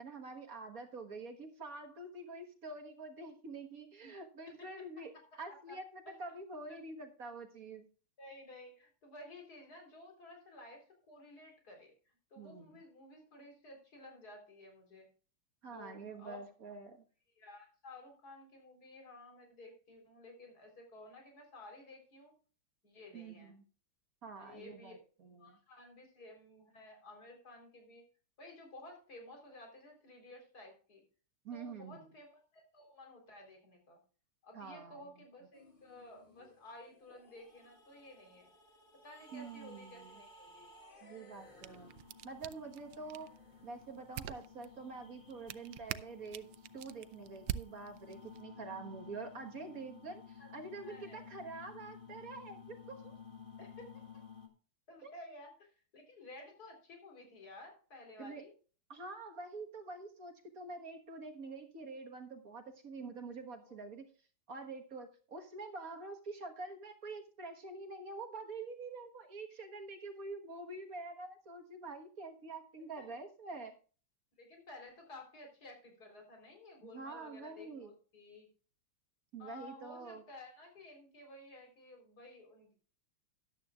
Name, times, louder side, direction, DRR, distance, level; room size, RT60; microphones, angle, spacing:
voice 1, 0.0-5.1 5.4-7.9 12.4-12.8 15.6-17.0 23.1-23.6 24.2-25.6 31.4-32.1 34.5-35.0 39.3-40.2 41.0-41.9 42.2-43.3 43.6-46.5 46.7-53.1 55.0-55.1 58.2-58.4 58.9-64.1 64.5-73.7 76.8-77.9 79.3-80.2, right 3 dB, 45° right, 5 dB, 1.6 m, -46 dB
voice 2, 4.5-4.9 5.7-5.8 6.1-6.4 6.7-6.8 8.2-15.1 15.7-16.4 17.4-22.3 22.8-23.6 24.4-25.0 25.4-28.1 28.4-31.0 31.5-34.0 34.4-38.5 39.0-40.7 50.4-50.5 50.8-51.3 53.6-54.0 54.9-58.5 63.7-63.8 72.9-73.1 74.4-78.5 79.4-82.7, left 2 dB, 45° left, 2 dB, 4.3 m, -54 dB
sound 1, 35.5-54.5, left 6 dB, 25° left, 1.9 m, -55 dB
sound 2, 41.3-48.4, right 11 dB, 70° right, 1.2 m, -47 dB
13.5 x 11.5 x 2.4 m, 0.38 s
omnidirectional pair, 2.3 m